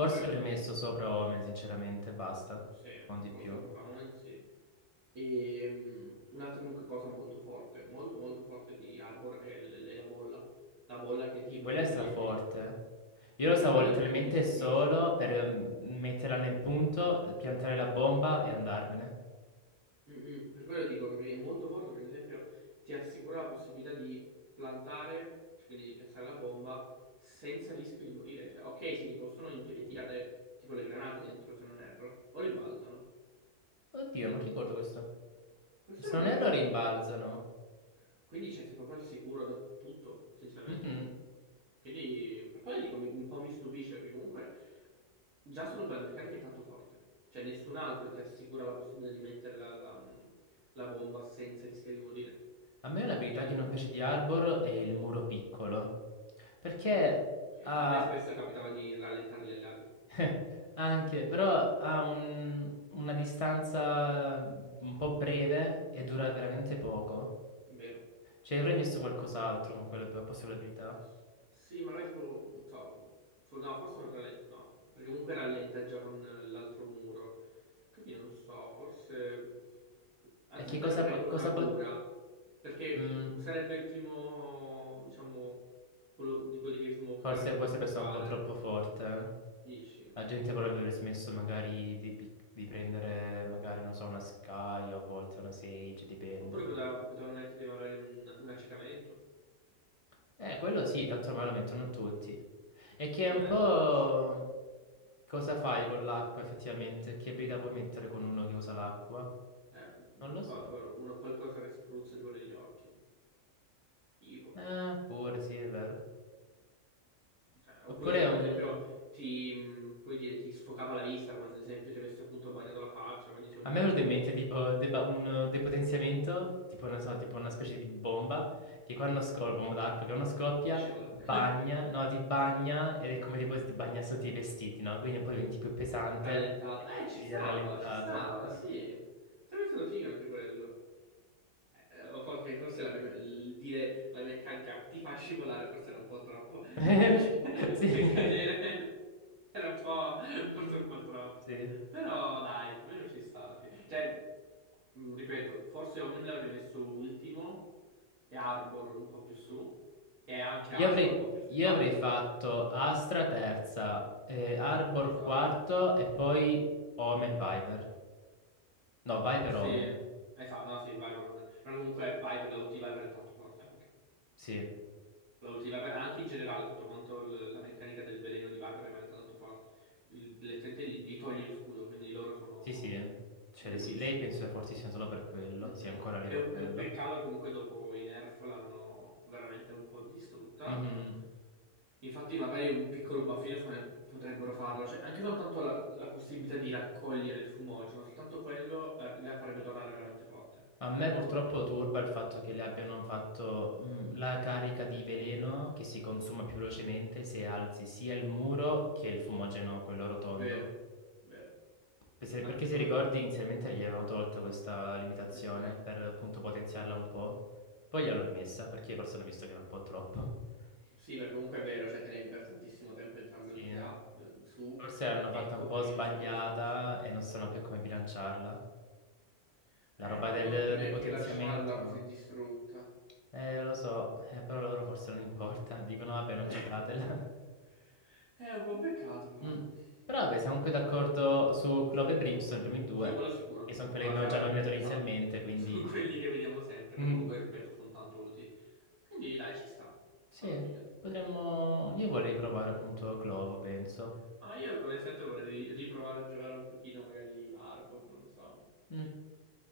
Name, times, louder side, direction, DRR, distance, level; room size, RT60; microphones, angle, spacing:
voice 1, 0.0-2.6 3.1-3.6 11.5-12.7 13.4-19.1 33.9-35.1 36.1-37.4 40.7-41.1 52.8-55.9 56.4-57.2 57.6-58.0 60.1-60.3 60.8-67.3 68.4-71.0 80.7-81.7 83.0-83.3 87.2-88.2 88.6-89.3 90.2-92.1 92.6-96.6 100.4-102.3 102.8-104.4 105.3-109.3 110.2-110.5 114.5-116.0 118.0-118.7 123.6-130.8 131.3-136.4 137.1-138.2 146.8-147.2 147.6-148.3 150.4-150.8 151.5-151.7 160.7-161.1 161.5-164.0 164.3-166.6 167.0-167.9 169.0-169.9 174.4-174.6 182.7-183.1 183.5-186.8 190.7-191.1 200.8-210.6 212.2-217.3 217.9-220.3 223.5-223.9 224.8-228.6 230.0-232.0 233.3-237.2 239.4-239.6 240.1-243.1 243.7-245.8 247.0-247.3 250.3-250.6 251.0-254.1 258.9-259.1, left 1 dB, 55° left, -1 dB, 0.3 m, -34 dB
voice 2, 2.7-4.4 5.2-10.4 10.9-12.3 13.7-14.8 20.1-24.2 24.6-25.3 25.7-26.8 27.2-30.3 30.6-33.0 35.9-36.6 38.3-40.8 41.8-44.8 45.5-46.8 47.3-50.3 50.8-52.3 53.3-53.5 56.9-57.1 57.6-59.8 67.7-68.0 71.0-71.1 71.5-73.0 73.5-74.7 74.9-77.3 77.9-79.5 80.5-82.0 82.6-83.0 83.3-85.6 86.2-87.6 87.9-88.3 89.6-90.2 96.4-99.2 103.3-103.8 109.7-112.7 114.2-114.5 117.6-124.0 130.7-131.4 136.2-139.0 139.5-140.7 141.9-148.9 149.5-154.2 154.9-157.6 158.3-159.7 160.3-161.1 161.5-161.8 165.0-165.6 169.5-169.9 170.4-173.7 175.4-182.9 183.6-184.2 185.6-190.8 192.0-200.6 201.2-201.5 210.4-210.7 211.2-211.5 212.4-213.0 215.3-215.8 220.9-225.0 225.3-226.8 230.0-232.9 236.4-236.8 237.6-239.9 240.1-240.3 242.0-242.2 243.0-243.7 244.0-244.5 244.7-245.0 245.6-248.7 249.1-249.9 250.4-250.8 254.4-258.6, equal, 85° right, -11 dB, 1.7 m, -41 dB
5.1 x 3.7 x 2.7 m, 1.3 s
omnidirectional pair, 1.4 m